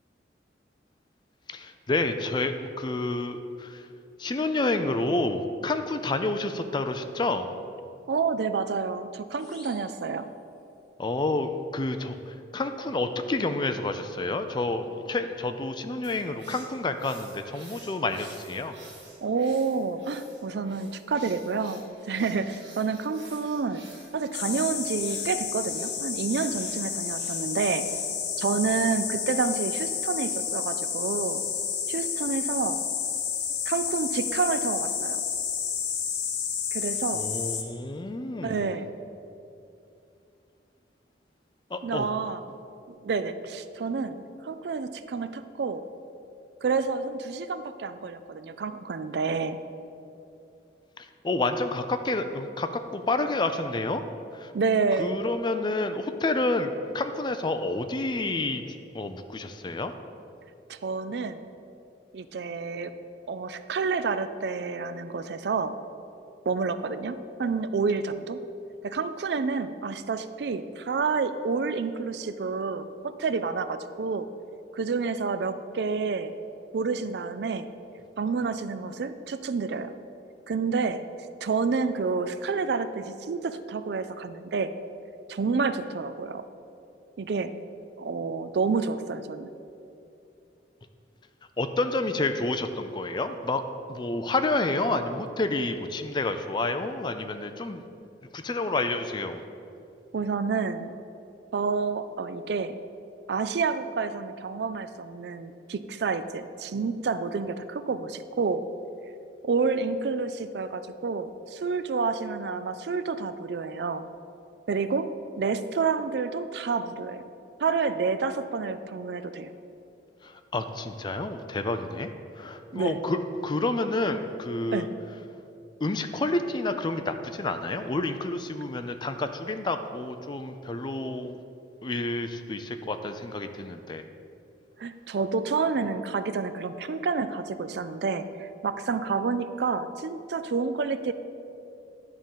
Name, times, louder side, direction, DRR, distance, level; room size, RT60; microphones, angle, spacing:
voice 1, 1.5-3.9 4.2-7.5 11.0-18.8 37.1-38.8 41.7-42.1 51.0-54.0 54.3-54.5 55.0-59.9 91.6-93.6 93.9-97.8 98.3-99.4 120.2-124.9 125.8-131.4 131.8-134.0, left 2 dB, 25° left, 8 dB, 0.4 m, -29 dB
voice 2, 8.1-10.3 19.2-21.8 22.1-23.8 24.1-27.9 28.4-31.4 31.9-32.8 33.7-35.2 36.7-37.3 38.4-38.9 41.8-42.4 43.0-45.8 46.6-49.6 54.5-55.2 60.7-61.4 62.1-62.9 63.3-65.7 66.5-68.4 68.8-74.3 74.7-76.4 76.7-77.7 78.2-79.9 80.5-81.0 81.4-84.7 85.3-86.4 87.2-87.6 88.0-89.5 100.1-100.9 101.5-102.8 103.3-108.6 109.4-114.1 114.7-117.2 117.6-119.5 122.7-123.0 124.7-124.9 134.8-141.1, right 4 dB, 65° right, 12 dB, 0.4 m, -29 dB
sound 1, 9.3-10.9, left 1 dB, 5° left, 1.9 m, -54 dB
Mysterious birds, 16.0-28.1, right 3 dB, 90° right, 2.0 m, -51 dB
sound 2, 24.3-37.6, left 7 dB, 75° left, 0.9 m, -30 dB
11.0 x 3.8 x 7.2 m, 2.6 s
head